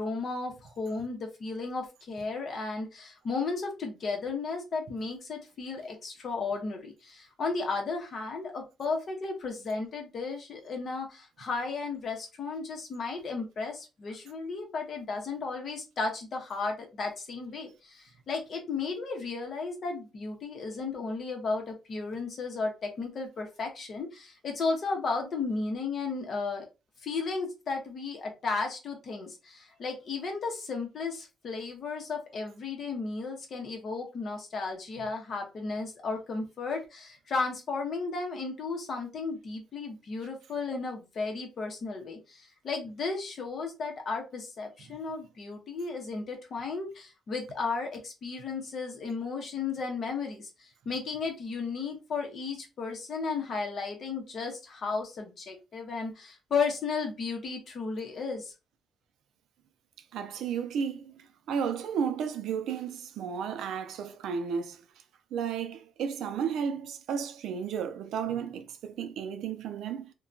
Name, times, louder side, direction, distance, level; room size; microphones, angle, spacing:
voice 1, 0.0-26.7 27.0-58.5, left 4 dB, 50° left, 0.9 m, -34 dB
voice 2, 60.1-64.8 65.3-70.1, right 7 dB, 85° right, 0.4 m, -33 dB
2.8 x 2.2 x 2.5 m
cardioid pair, 130°, 0 cm